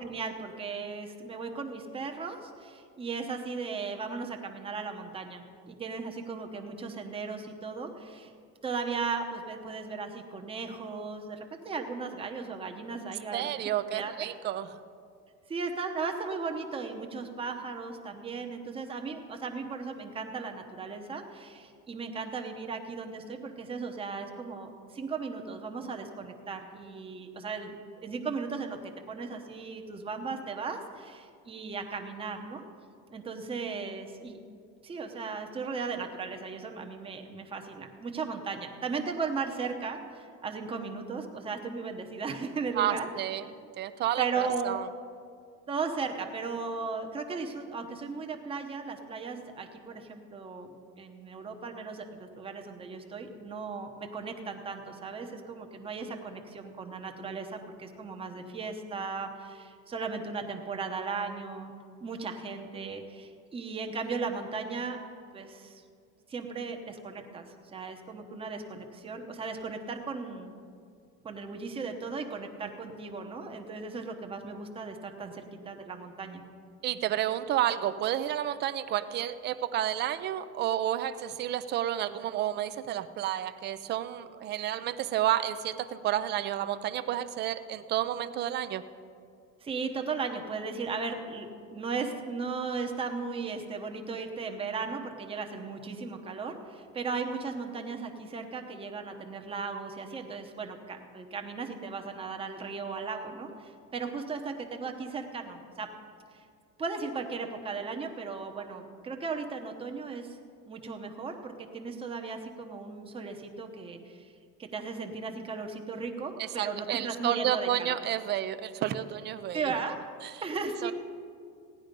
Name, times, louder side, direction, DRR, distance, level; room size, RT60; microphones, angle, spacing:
voice 1, 0.0-8.3 8.6-13.5 13.9-14.3 15.5-27.7 28.0-28.8 29.1-32.6 33.1-34.4 34.8-43.1 43.4-43.5 44.2-44.8 45.7-61.7 62.0-65.0 65.3-65.8 66.3-70.5 71.2-76.4 89.6-105.9 106.3-106.4 106.8-110.4 110.7-114.3 114.6-118.0 119.5-120.0 120.4-120.9, right 4 dB, 15° right, 4 dB, 0.9 m, -36 dB
voice 2, 13.3-14.7 42.8-43.4 43.8-44.9 76.8-88.8 116.4-119.6 120.2-120.3 120.8-120.9, right 11 dB, 35° right, 13 dB, 0.4 m, -31 dB
17.0 x 10.5 x 5.2 m, 2.3 s
cardioid pair, 180°, 33 cm